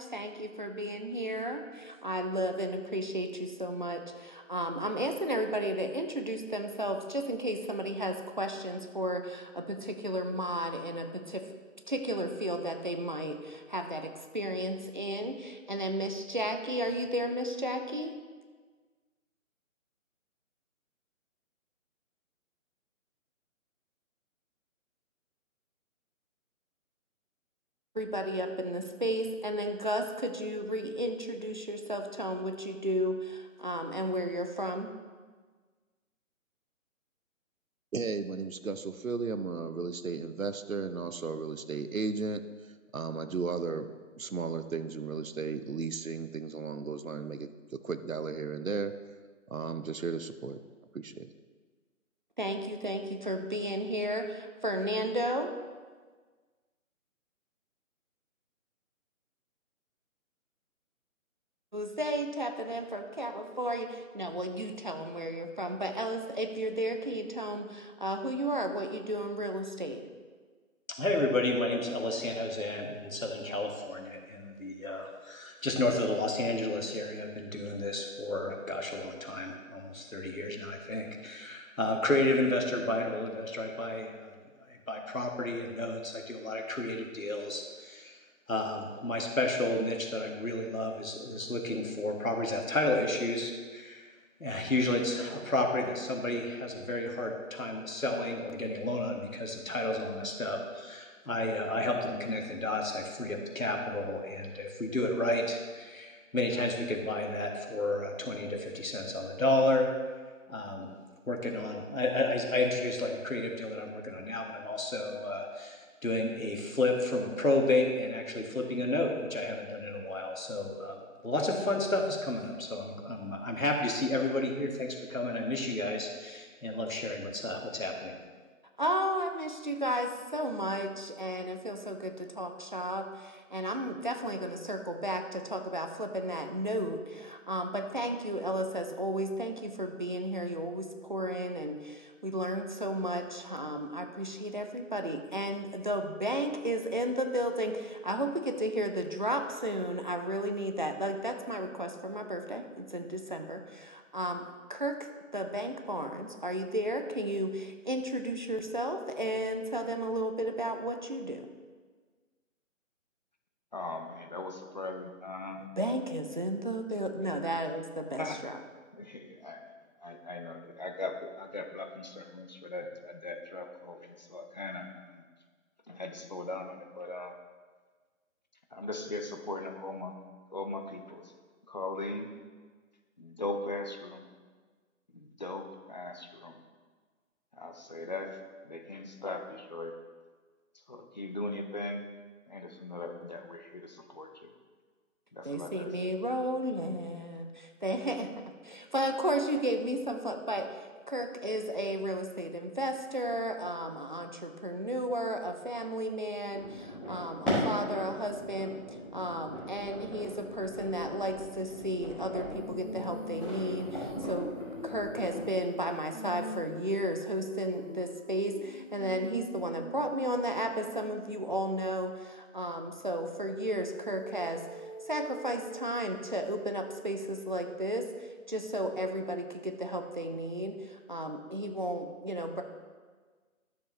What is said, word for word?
Thank you for being here. I love and appreciate you so much. Um, I'm asking everybody to introduce themselves just in case somebody has questions for a particular mod in a particular field that they might have that experience in. And then Miss Jackie, are you there, Miss Jackie? Everybody up in the space. And then Gus, could you reintroduce yourself, tell them what you do um, and where you're from? Hey, my name is Gus O'Philly. I'm a real estate investor and also a real estate agent. Um, I do other smaller things in real estate, leasing, things along those lines, make a, a quick dollar here and there. Um, just here to support. Appreciate it. Thank you. Thank you for being here. Fernando. Jose tapping in from California. No, well, you tell them where you're from. But Ellis, if you're there, can you tell them uh, who you are, what you do in real estate? Hi, everybody. My name is Ellis San Jose. I'm in Southern California, in the uh, just north of the Los Angeles area. I've been doing this for, gosh, a long time, almost thirty years now, I think. Uh, creative investor, buy and hold investor. I buy, uh, I buy property and notes. I do a lot of creative deals. Uh, my special niche that I really love is, is looking for properties that have title issues. Uh, usually it's a property that somebody has a very hard time selling or getting a loan on because the title's all messed up. I, uh, I help them connect the dots, I free up the capital, and if we do it right, many times we could buy that for uh, twenty to fifty cents on the dollar. Um, working on, I, I, I introduced like a creative deal that I'm working on now, but I'm also uh, doing a flip from a probate and actually flipping a note, which I haven't done in a while. So uh, lots of fun stuff is coming up. So I'm, I'm, I'm happy to see everybody here. Thanks for coming. I miss you guys and love sharing what's uh, what's happening. Oh, I missed you guys so much, and it feels so good to talk shop. And I'm definitely going to circle back to talk about flipping that note. Um, but thank you, Ellis, as always. Thank you for being here. You always pour in, and we learned so much. Um, I appreciate everybody. And the bank is in the building. I hope we get to hear the drop soon. I really need that. Like, that's my request for my birthday. It's in December. Um, Kirk, the Bank Barnes, are you there? Can you introduce yourself and tell them a little bit about what you do? Oh man, that was surprising. Um, Bank is in the building. No, that was the best drop. I, I know I got I got blocking sermons for that uh, that drop coaching, so I kind of had to slow down on it. But uh, I'm just here supporting all my all my peoples. Colleen, dope ass room, dope ass room. I'll say that they can't stop you, Detroit. So keep doing your thing, and just know that, that we're here to support you. That's they see me rolling. They, but of course, you gave me some fun. But Kirk is a real estate investor, um, an entrepreneur, a family man, um, a father, a husband, um, and he's a person that likes to see other people get the help they need. So Kirk has been by my side for years hosting this space, and then he's the one that brought me on the app, as some of you all know. Um, so for years, Kirk has sacrificed time to open up spaces like this just so everybody could get the help they need. Um, he won't, you know,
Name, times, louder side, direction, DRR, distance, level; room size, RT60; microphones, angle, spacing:
voice 1, 0.0-11.5 11.9-18.2 27.9-34.9 52.4-55.5 61.7-70.0 128.8-155.0 155.3-161.5 165.8-168.6 195.4-198.3 198.6-214.5 214.8-232.6, right 1 dB, 35° right, 5 dB, 0.5 m, -33 dB
voice 2, 37.9-42.4 42.9-43.9 44.2-48.9 49.5-50.6 50.9-51.3, right 4 dB, 75° right, 11 dB, 0.7 m, -35 dB
voice 3, 70.9-84.4 84.7-88.2 88.5-94.1 94.4-109.9 110.5-110.9 111.3-121.0 121.2-128.2, left 2 dB, 75° left, 1 dB, 1.8 m, -31 dB
voice 4, 163.7-165.7 168.2-168.4 168.9-175.2 175.9-177.3 178.7-180.1 180.5-181.3 181.7-182.3 183.2-184.3 185.1-186.6 187.5-188.4 188.6-189.9 190.9-192.0 192.5-194.5 195.3-196.1, left 2 dB, 30° left, 3 dB, 0.7 m, -39 dB
sound 1, 206.5-215.4, equal, ahead, 1.4 m, -38 dB
Female singing, 212.5-221.4 223.6-227.8, equal, 55° left, 2.0 m, -44 dB
12.5 x 7.0 x 3.2 m, 1.4 s
figure-of-eight pair, 150°, 41 cm